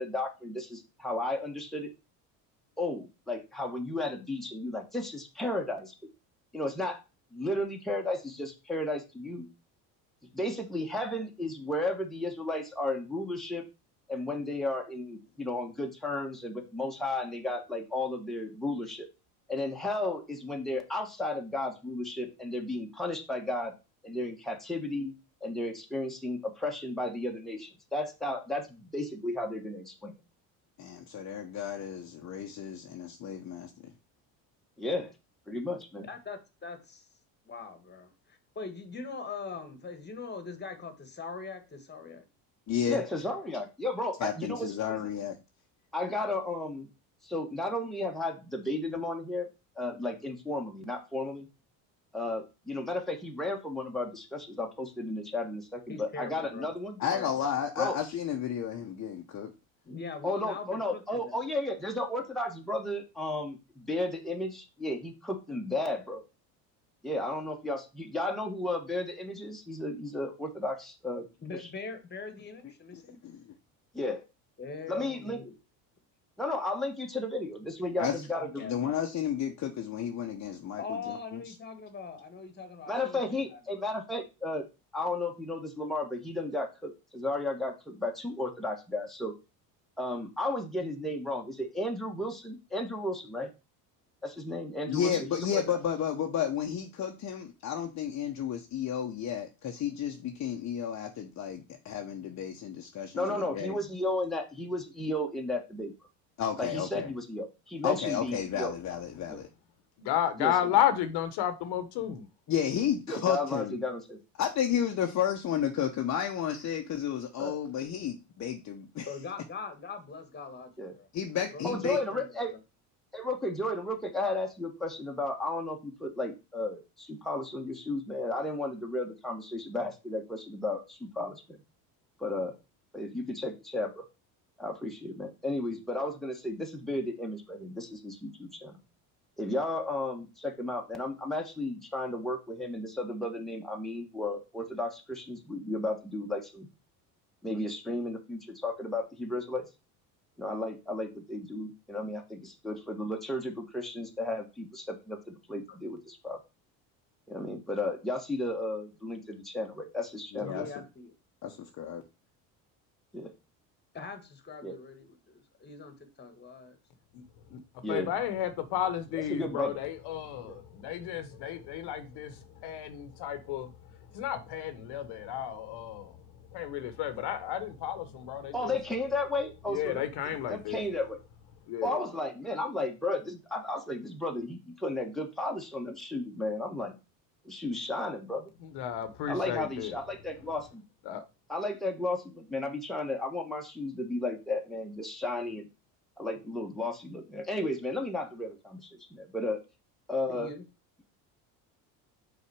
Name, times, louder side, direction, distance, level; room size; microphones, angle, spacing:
voice 1, 0.0-1.9 2.8-5.9 6.5-7.0 7.3-9.5 10.3-13.6 14.1-19.1 19.5-23.7 24.0-25.1 25.4-30.1 34.8-35.1 35.5-36.1 42.9-45.0 45.9-46.9 47.2-49.5 49.8-51.5 52.1-57.0 57.8-58.0 60.2-66.2 67.0-71.3 71.5-71.6 73.9-74.2 74.9-75.4 76.4-78.6 82.9-84.6 84.9-89.3 90.0-93.5 94.2-95.3 95.5-95.6 103.1-105.9 106.6-108.7 109.3-109.4 110.4-110.7 113.1-114.2 117.4-117.6 120.8-120.9 121.6-122.5 123.1-131.6 132.2-132.5 132.9-134.0 134.6-138.8 139.4-146.7 147.4-149.7 150.4-156.4 157.3-160.6 163.1-163.3 164.6-164.8 167.8-168.1 169.1-169.8 170.4-170.6 178.5-180.0 180.5-181.2 181.8-187.0 187.4-188.5 189.3-190.8 191.5-195.7 196.2-199.6 200.1-200.5, left 2 dB, ahead, 1.3 m, -34 dB
voice 2, 30.8-33.9 42.7-43.0 44.2-45.4 57.0-59.5 72.9-73.4 78.0-78.3 78.6-81.4 94.9-103.8 106.4-107.1 107.8-109.5 112.5-113.8 114.4-119.1 121.1-122.0 160.3-160.7 161.4-162.0, left 9 dB, 40° left, 0.9 m, -32 dB
voice 3, 36.1-37.1 37.4-42.2 42.8-42.9 55.9-56.7 57.1-57.5 59.8-61.4 71.4-73.2 74.6-75.6 78.3-78.7 80.8-83.6 94.9-95.2 119.0-121.1 121.5-122.6 155.7-155.8 160.4-161.1 163.9-166.8 200.3-200.6, left 4 dB, 25° left, 1.5 m, -42 dB
voice 4, 110.0-112.3 167.1-167.2 167.5-173.7 174.1-176.2 176.5-178.8 179.7-180.8 181.7-182.0 188.6-190.0 191.0-191.2, left 11 dB, 65° left, 1.1 m, -32 dB
5.7 x 4.1 x 4.7 m
supercardioid pair, 100°, 43 cm